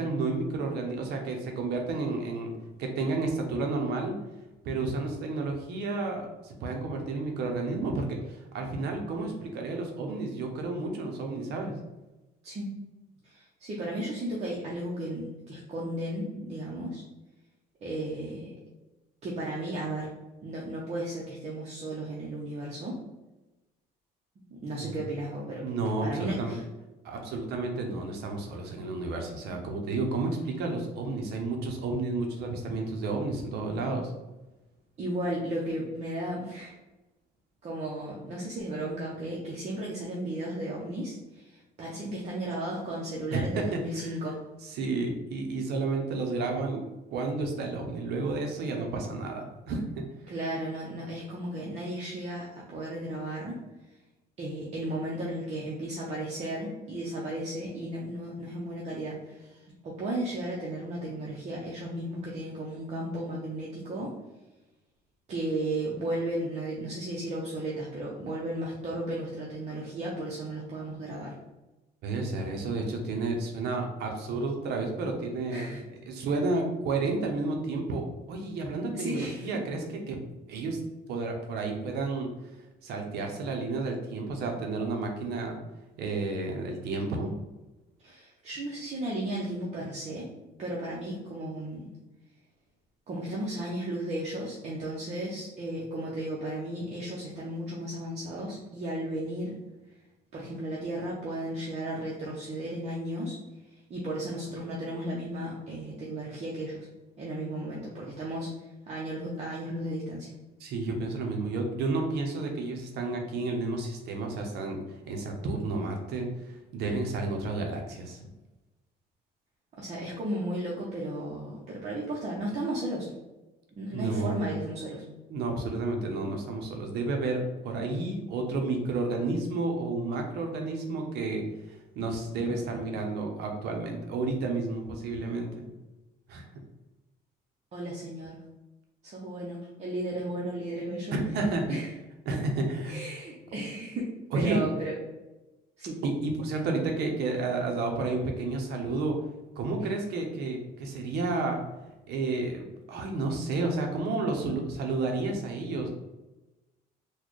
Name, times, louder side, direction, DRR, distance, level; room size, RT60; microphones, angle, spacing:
voice 1, 0.0-2.5 2.8-4.2 4.6-11.8 24.8-25.0 25.6-26.6 27.0-34.1 43.3-44.2 44.6-46.8 47.1-50.0 72.0-80.2 80.5-80.8 81.1-82.3 82.8-85.6 86.0-87.3 110.6-118.2 123.9-124.4 125.3-135.6 136.3-136.4 141.1-141.6 142.3-143.1 144.3-144.6 146.0-149.2 149.6-151.6 152.1-155.9, right 3 dB, 75° right, 2 dB, 0.7 m, -31 dB
voice 2, 13.2-17.0 17.8-18.5 19.2-20.1 20.4-23.0 24.5-25.6 26.0-26.6 35.0-36.8 37.6-44.4 50.3-53.6 54.4-64.1 65.3-71.3 75.5-75.8 78.9-79.5 88.0-90.3 90.6-91.9 93.1-99.5 100.3-103.4 103.9-106.9 107.2-108.5 108.9-110.3 119.8-123.1 123.8-125.0 137.7-138.4 139.0-141.2 141.7-141.9 142.9-144.1 144.3-144.9 145.8-146.0 149.8-149.9, right 1 dB, 40° right, -3 dB, 0.7 m, -34 dB
4.0 x 2.2 x 3.1 m, 1.0 s
cardioid pair, 110°, 17 cm